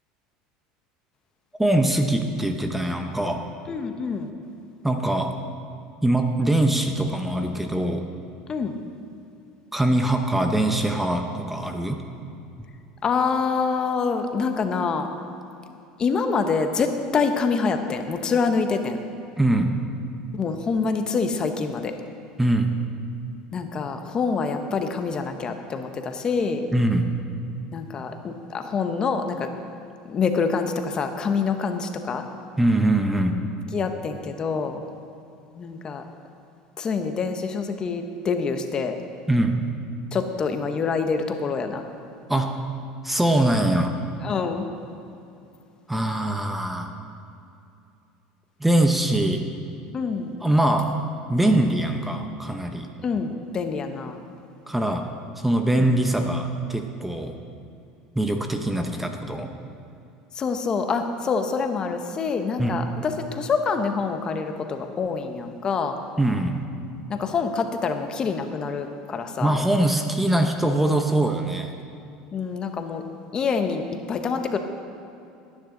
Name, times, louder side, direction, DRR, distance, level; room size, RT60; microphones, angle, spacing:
voice 1, 1.6-3.5 4.8-5.4 6.0-8.1 9.7-12.0 19.4-19.8 22.4-22.8 26.7-27.1 32.6-33.4 39.3-39.6 42.3-42.6 43.0-44.0 45.9-46.9 48.6-49.5 50.4-51.0 51.3-52.9 54.7-55.1 55.4-57.3 58.1-59.5 62.6-62.8 66.2-66.6 69.4-71.7, right 1 dB, 5° right, 5 dB, 0.8 m, -22 dB
voice 2, 3.7-4.3 8.5-8.8 13.0-15.1 16.0-19.0 20.3-21.9 23.5-26.7 27.7-29.5 30.0-32.3 33.7-34.8 35.5-36.0 36.8-39.0 40.1-41.8 44.2-44.7 49.9-50.3 53.0-54.2 55.8-55.9 60.3-66.0 67.1-69.6 72.3-73.0 73.3-74.6, left 5 dB, 30° left, 6 dB, 1.0 m, -26 dB
18.0 x 10.0 x 3.9 m, 2.6 s
supercardioid pair, 120°, 3 cm